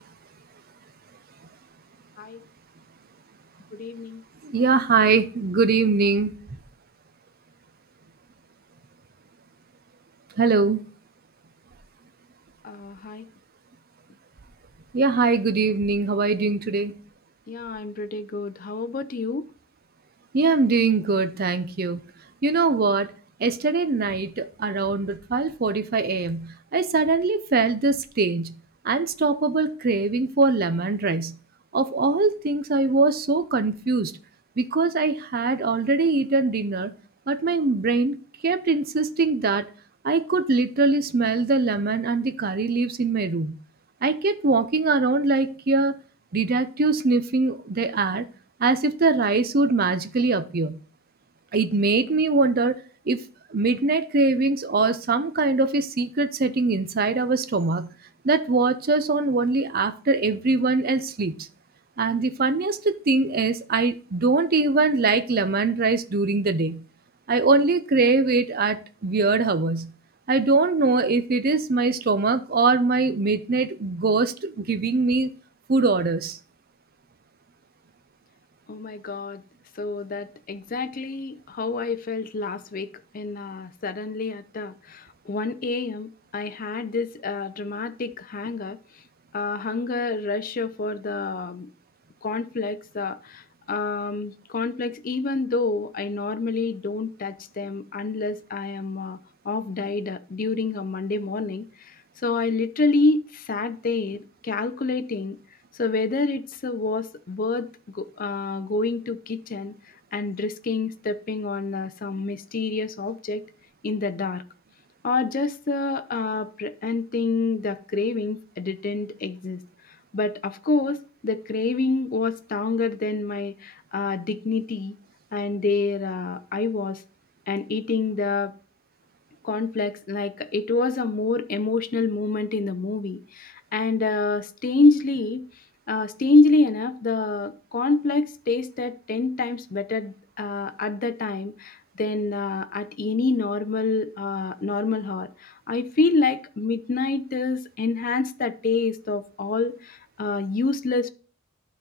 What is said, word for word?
Hi, good evening. Yeah, hi, good evening. Hello. Uh, hi. Yeah, hi, good evening. How are you doing today? Yeah, I'm pretty good. How about you? Yeah, I'm doing good, thank you. You know what? Yesterday night around twelve forty-five a m, I suddenly felt this strange, unstoppable craving for lemon rice. Of all things, I was so confused because I had already eaten dinner, but my brain kept insisting that I could literally smell the lemon and the curry leaves in my room. I kept walking around like a detective sniffing the air as if the rice would magically appear. It made me wonder if midnight cravings are some kind of a secret setting inside our stomach that watches on only after everyone else sleeps. And the funniest thing is, I don't even like lemon rice during the day. I only crave it at weird hours. I don't know if it is my stomach or my midnight ghost giving me food orders. Oh my god. So that exactly how I felt last week when uh, suddenly at uh, one a m I had this uh, dramatic hunger, uh, hunger rush for the um, cornflakes, uh, um, cornflakes, even though I normally don't touch them unless I am uh, off diet uh, during a Monday morning. So I literally sat there calculating so whether it was worth go, uh, going to kitchen and risking stepping on uh, some mysterious object in the dark, or just uh, uh, preventing the cravings didn't exist. But of course, the craving was stronger than my uh, dignity, and there uh, I was, and eating the conflicts like it was a more emotional moment in the movie. And uh, strangely uh, strangely enough, the conflicts tasted ten times better uh, at the time than uh, at any normal uh, normal hour. I feel like midnight is enhance the taste of all uh, useless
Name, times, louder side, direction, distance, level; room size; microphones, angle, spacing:
voice 1, 3.7-4.2 12.6-13.3 17.5-19.5 78.7-79.4 79.8-88.8 89.3-91.7 92.2-93.4 93.7-99.2 99.4-101.7 102.2-105.4 105.8-107.7 107.9-109.7 110.1-113.4 113.8-114.4 115.0-119.6 120.1-125.0 125.3-127.0 127.5-128.5 129.4-135.4 135.9-151.1, left 3 dB, 40° left, 0.5 m, -27 dB
voice 2, 4.4-6.3 10.4-10.8 14.9-16.9 20.3-22.0 22.4-23.1 23.4-28.5 28.8-31.3 31.7-34.1 34.6-36.9 37.3-38.2 38.4-39.7 40.0-43.5 44.0-45.9 46.3-48.3 48.6-50.8 51.5-52.8 53.1-53.2 53.5-57.9 58.2-61.4 62.0-66.8 67.3-69.9 70.3-75.3 75.7-76.4, right 3 dB, 45° right, 0.6 m, -22 dB
11.5 x 4.1 x 4.0 m
head